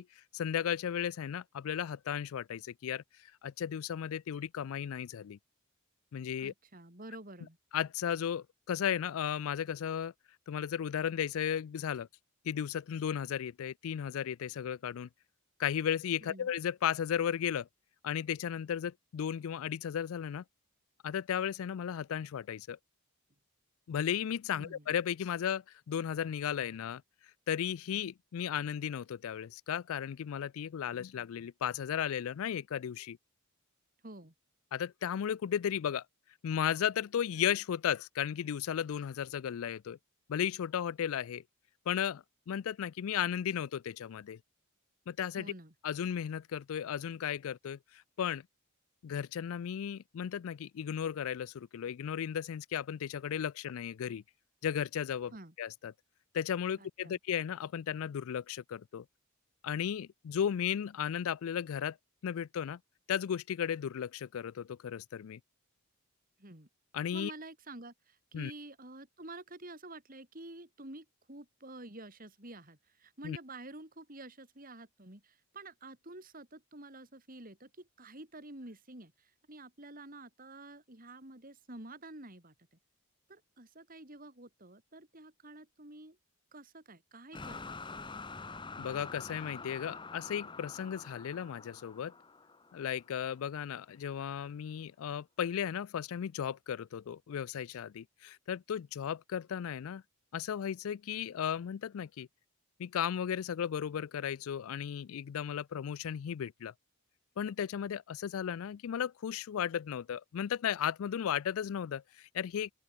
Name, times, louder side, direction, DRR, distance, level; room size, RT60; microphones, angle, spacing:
voice 1, 0.0-5.4 6.1-6.5 7.7-10.1 10.5-12.1 12.4-15.1 15.6-17.7 18.0-20.4 21.0-22.8 23.9-27.0 27.5-33.2 34.7-36.0 36.4-40.0 40.3-41.4 41.9-44.4 45.1-45.5 45.8-48.4 49.0-54.2 54.6-55.3 55.6-55.9 56.3-59.0 59.6-62.0 62.2-62.8 63.1-65.4 66.9-67.3 68.3-68.5 73.2-73.4 88.8-92.1 92.7-100.0 100.3-102.3 102.8-106.7 107.4-112.7, left 9 dB, 70° left, 0.3 m, -35 dB
voice 2, 6.4-7.6 16.2-16.5 24.5-24.9 34.0-34.3 45.4-45.7 55.3-55.5 56.8-57.2 66.4-66.7 67.1-82.8 83.3-86.2 86.5-87.8, right 2 dB, 40° right, 3.7 m, -49 dB
sound 1, 87.3-93.4, left 4 dB, 20° left, 1.2 m, -46 dB
open air
head